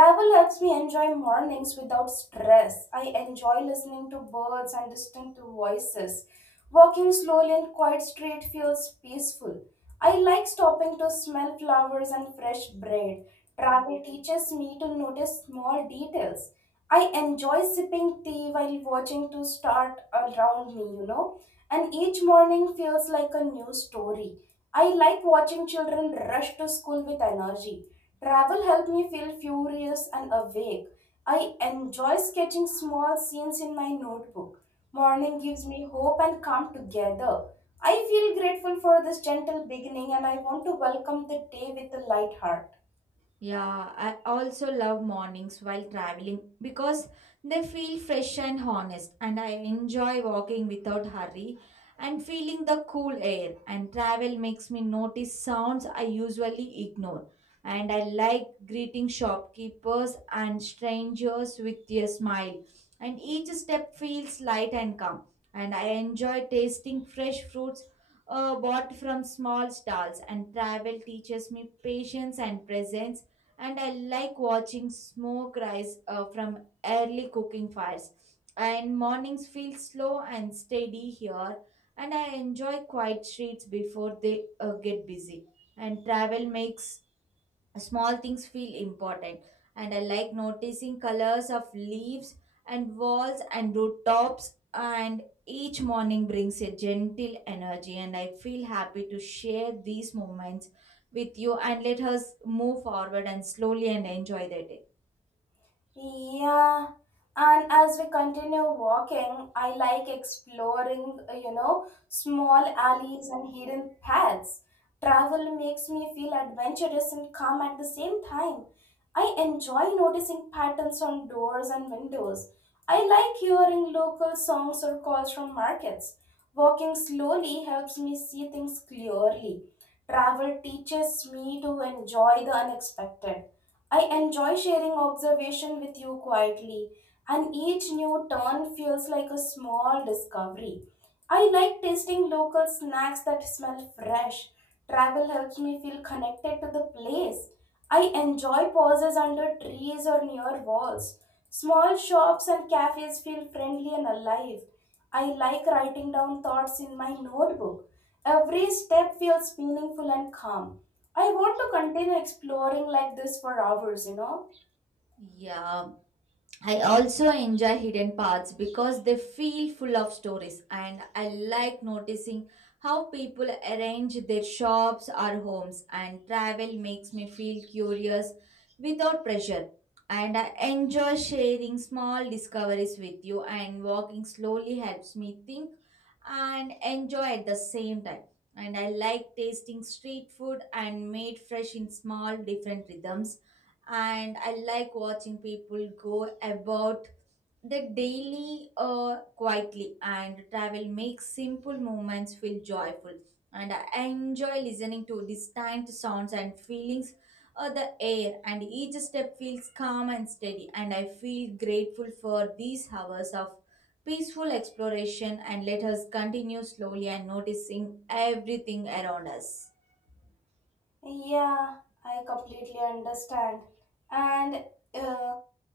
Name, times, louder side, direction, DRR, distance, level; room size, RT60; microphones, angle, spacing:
voice 1, 0.0-6.1 6.7-9.6 10.0-13.2 13.6-16.4 16.9-21.3 21.7-24.3 24.7-27.8 28.2-30.8 31.3-34.5 34.9-37.4 37.8-42.6 106.0-106.9 107.4-111.8 112.1-114.4 115.0-118.6 119.1-122.4 122.9-126.0 126.6-129.6 130.1-133.4 133.9-136.9 137.3-140.8 141.3-144.5 144.9-147.4 147.9-151.1 151.5-154.6 155.1-157.8 158.2-160.7 161.1-164.4 221.0-221.8 222.0-223.6 224.1-224.7 224.9-225.3, left 1 dB, 15° left, -2 dB, 0.8 m, -26 dB
voice 2, 43.4-57.2 57.6-65.2 65.5-67.8 68.3-73.1 73.6-78.0 78.6-81.6 82.0-85.4 85.8-87.0 87.7-89.4 89.8-92.3 92.7-94.5 94.7-104.8 165.2-165.9 166.6-179.7 180.1-185.7 186.2-188.2 188.6-193.3 193.9-197.0 197.6-203.1 203.5-213.5 214.1-219.5, right 3 dB, 60° right, 3 dB, 0.4 m, -31 dB
2.6 x 2.2 x 2.3 m, 0.33 s
wide cardioid pair, 180°, 13 cm